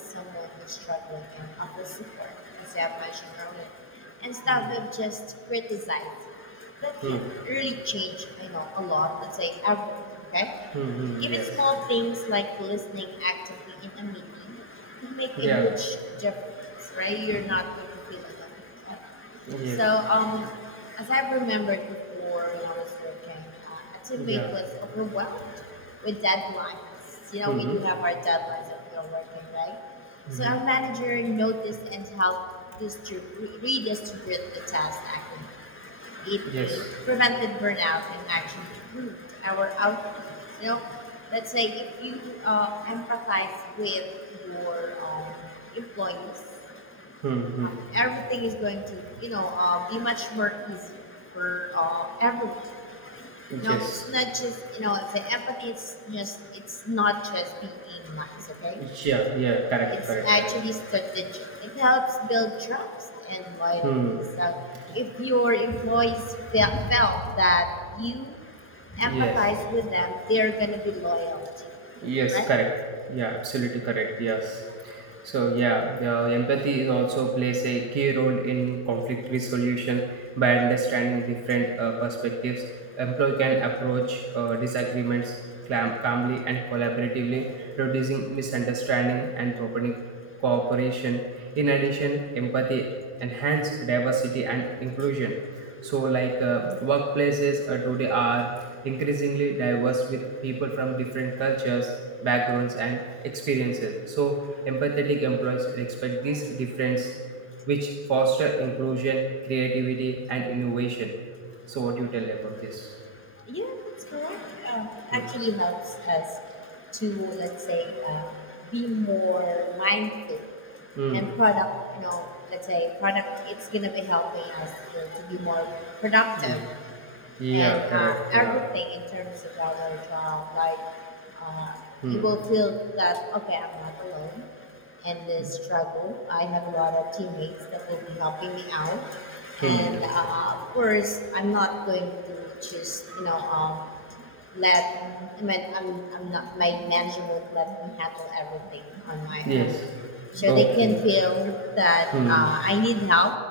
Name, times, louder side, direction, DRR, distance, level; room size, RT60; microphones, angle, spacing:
voice 1, 2.7-3.1 3.4-3.5 4.2-5.1 5.5-5.6 5.9-6.0 6.8-7.2 7.5-8.1 8.5-9.1 9.4-9.8 10.3-10.5 11.2-13.3 14.0-14.1 15.2-15.9 16.2-16.3 16.9-17.6 18.1-18.2 19.8-20.5 21.1-21.8 22.1-23.1 23.7-23.8 24.1-24.6 24.9-25.3 26.0-26.7 27.3-28.6 28.9-29.2 29.5-29.7 30.4-31.7 32.2-32.3 32.8-34.0 34.3-34.4 34.7-35.2 36.3-38.0 38.3-38.4 38.9-39.1 39.4-39.9 40.6-40.8 41.3-41.7 42.0-43.5 43.8-44.0 44.4-45.2 46.0-46.1 47.9-48.8 49.2-50.8 51.4-52.5 53.6-53.8 54.1-54.5 54.8-55.7 56.1-56.3 56.9-57.4 58.1-58.2 58.6-58.7 60.2-61.0 61.8-62.0 62.3-62.8 63.3-63.9 64.4-64.5 65.0-66.1 66.5-67.6 68.0-68.2 69.0-71.4 72.3-72.5 113.5-113.7 114.1-114.4 114.6-115.7 116.0-116.2 117.0-118.2 118.7-120.4 121.1-121.7 122.0-122.2 122.7-123.2 123.7-124.7 124.9-125.7 126.0-126.6 127.5-129.2 129.6-130.8 131.4-131.7 132.1-133.1 133.5-134.3 135.0-135.4 135.7-139.0 139.6-141.1 141.3-142.4 142.7-143.7 144.6-144.8 145.4-147.6 148.0-148.4 149.1-149.7 150.4-153.3, left 1 dB, 5° left, 6 dB, 1.5 m, -26 dB
voice 2, 10.7-11.6 15.4-15.7 19.4-19.9 24.2-24.5 27.5-27.8 30.3-30.5 36.5-36.8 47.2-47.7 53.5-54.0 58.8-60.5 63.8-64.2 69.0-69.5 72.0-72.7 73.1-82.6 83.0-85.4 85.7-90.0 90.4-92.9 93.1-98.5 98.8-101.9 102.2-107.1 107.7-111.1 111.7-112.9 115.1-115.2 121.0-121.3 125.3-125.5 126.4-126.6 127.4-128.6 132.0-132.4 134.3-134.4 135.4-135.5 139.6-140.0 143.1-143.4 147.7-147.8 149.0-149.8 150.3-150.9 152.1-152.5, right 4 dB, 60° right, 2 dB, 2.0 m, -26 dB
30.0 x 22.0 x 5.9 m, 2.2 s
omnidirectional pair, 2.0 m